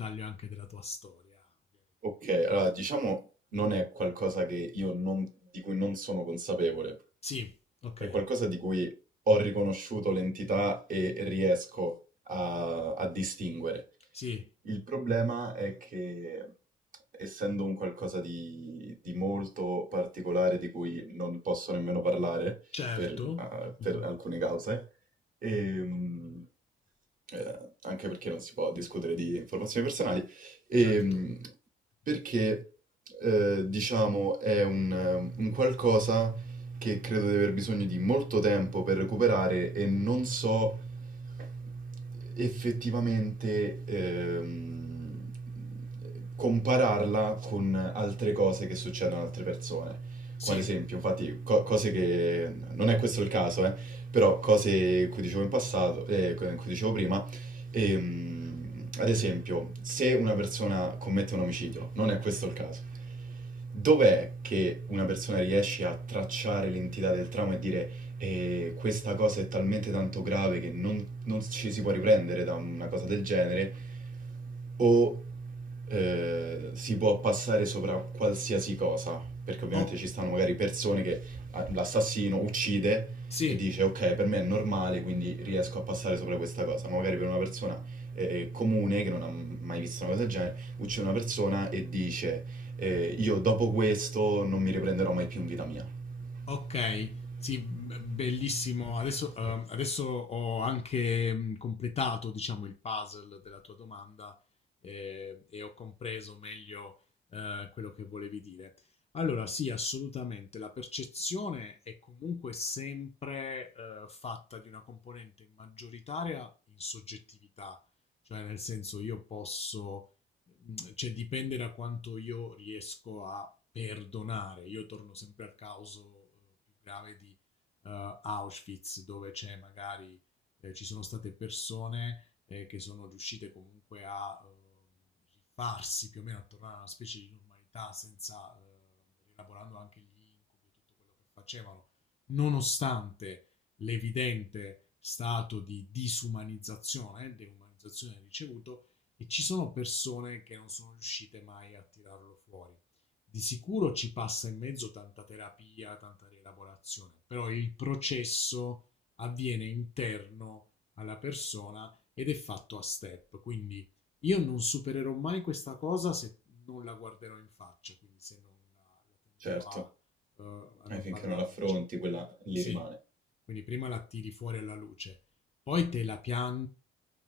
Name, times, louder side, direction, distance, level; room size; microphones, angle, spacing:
voice 1, 0.0-1.4 7.2-7.5 7.8-8.2 14.1-14.5 22.7-23.5 23.8-24.1 28.8-29.1 30.8-31.2 50.4-50.7 79.7-80.0 83.3-83.7 90.8-90.9 96.5-104.3 104.8-106.9 107.3-108.7 109.1-115.3 115.6-116.5 116.8-117.8 118.3-120.0 120.6-126.2 126.9-127.3 127.8-130.2 130.6-132.2 132.5-134.6 135.6-137.4 137.7-138.6 139.4-140.1 141.5-141.8 142.3-143.4 143.8-144.7 145.0-148.8 149.2-152.7 153.3-158.8 159.2-160.6 161.0-161.9 162.2-163.2 163.5-163.8 164.2-166.3 166.6-167.9 168.2-168.4 169.6-169.9 170.4-171.8 172.6-172.9 173.5-175.2 175.7-176.7, left 5 dB, 35° left, 0.4 m, -37 dB
voice 2, 2.0-3.2 3.5-7.0 8.0-8.9 9.3-12.0 12.3-13.8 14.6-16.5 17.2-22.6 23.0-24.8 25.4-26.4 27.3-31.5 32.1-32.6 33.1-96.5 98.1-98.2 169.4-169.8 170.9-173.0, right 2 dB, 45° right, 0.7 m, -30 dB
2.5 x 2.4 x 3.2 m
cardioid pair, 90°, 20 cm